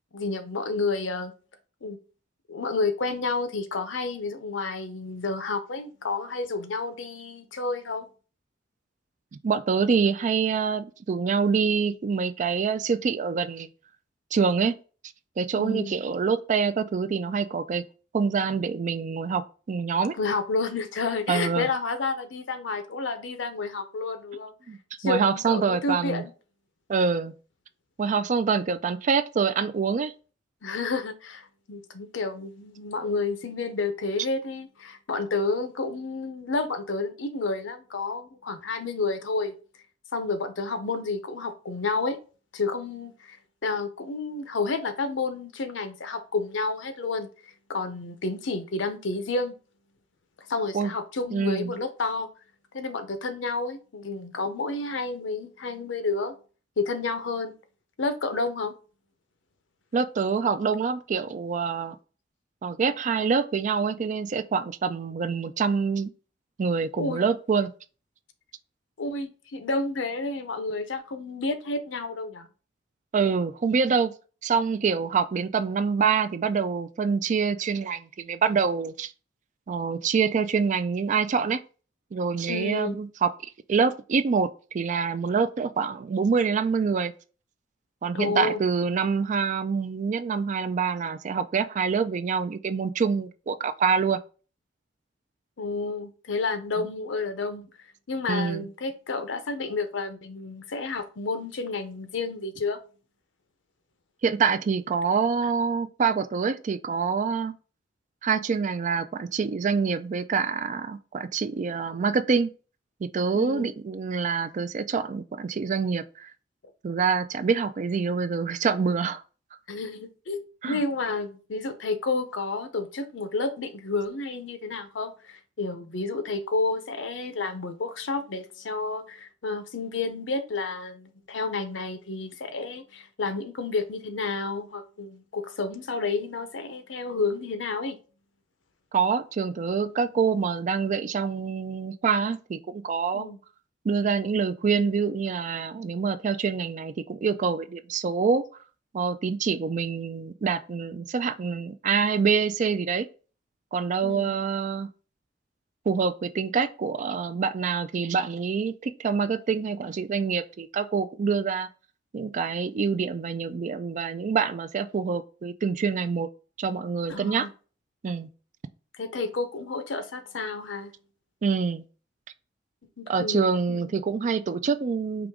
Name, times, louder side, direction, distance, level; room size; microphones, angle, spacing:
voice 1, 0.1-1.3 1.8-2.0 2.5-8.1 15.5-15.9 20.2-24.5 25.0-26.3 30.6-39.5 40.1-42.2 42.5-43.4 43.6-47.3 47.7-49.6 50.5-52.3 52.7-56.3 56.8-57.5 58.0-58.7 67.0-67.2 69.0-72.5 82.5-83.0 88.1-88.6 95.6-97.7 98.1-102.8 113.3-113.7 119.7-138.0 143.1-143.4 154.0-154.4 167.1-167.5 169.0-170.9 173.0-173.9, left 3 dB, 85° left, 0.6 m, -30 dB
voice 2, 9.4-13.7 14.3-14.8 15.4-17.8 18.1-20.1 21.3-21.7 24.7-24.8 25.0-26.2 26.9-27.3 28.0-30.1 50.7-50.9 51.3-51.7 59.9-62.0 62.6-66.1 66.6-67.7 73.1-74.1 74.4-79.1 79.7-81.6 82.1-87.1 88.0-94.2 96.8-96.9 98.3-98.7 104.2-107.5 108.2-112.5 113.0-116.3 116.8-119.2 120.6-120.8 138.9-143.3 143.8-148.4 148.9-153.1 153.7-154.9 155.9-161.7 162.1-166.3 166.6-167.5 168.0-168.3 171.4-171.8 173.1-175.3, right 5 dB, 40° right, 0.3 m, -26 dB
4.9 x 3.0 x 3.5 m
head